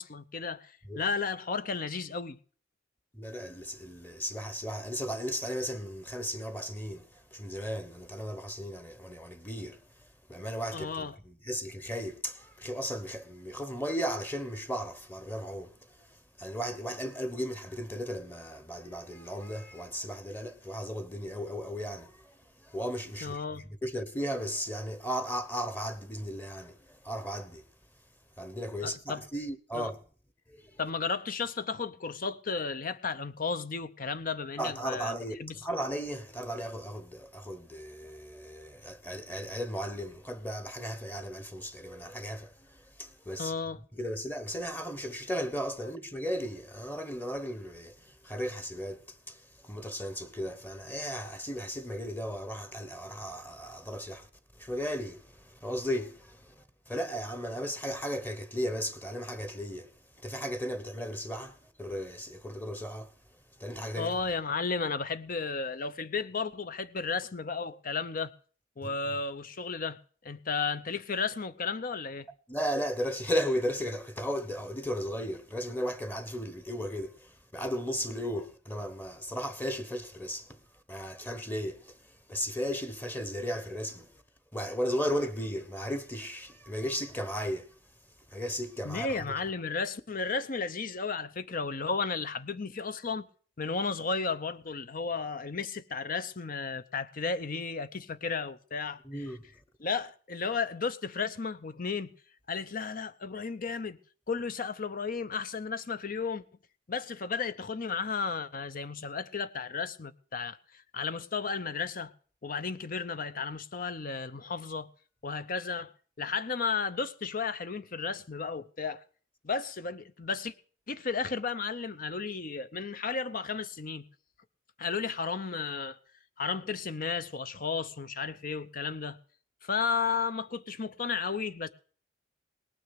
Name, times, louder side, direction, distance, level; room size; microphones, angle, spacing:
voice 1, 0.0-2.4 10.7-11.1 23.2-23.6 28.8-29.2 29.7-29.9 30.8-35.6 43.4-43.8 45.8-45.9 64.0-68.3 68.8-70.0 70.2-72.3 88.8-93.3 93.6-99.3 99.8-102.1 102.5-104.0 104.3-106.4 106.9-112.1 112.4-114.9 115.2-115.9 116.2-119.0 119.4-120.5 120.9-124.0 124.8-126.0 126.4-129.2 129.6-131.7, left 5 dB, 50° left, 0.8 m, -33 dB
voice 2, 3.1-9.8 10.3-16.1 16.4-27.6 28.4-30.0 30.6-30.8 34.6-35.3 35.6-43.5 43.9-54.3 54.6-59.9 60.2-63.1 63.6-64.1 72.5-80.6 80.9-82.0 82.3-84.1 84.5-87.7 88.3-89.1 99.0-99.5, equal, 10° left, 1.1 m, -35 dB
18.5 x 6.4 x 8.3 m
head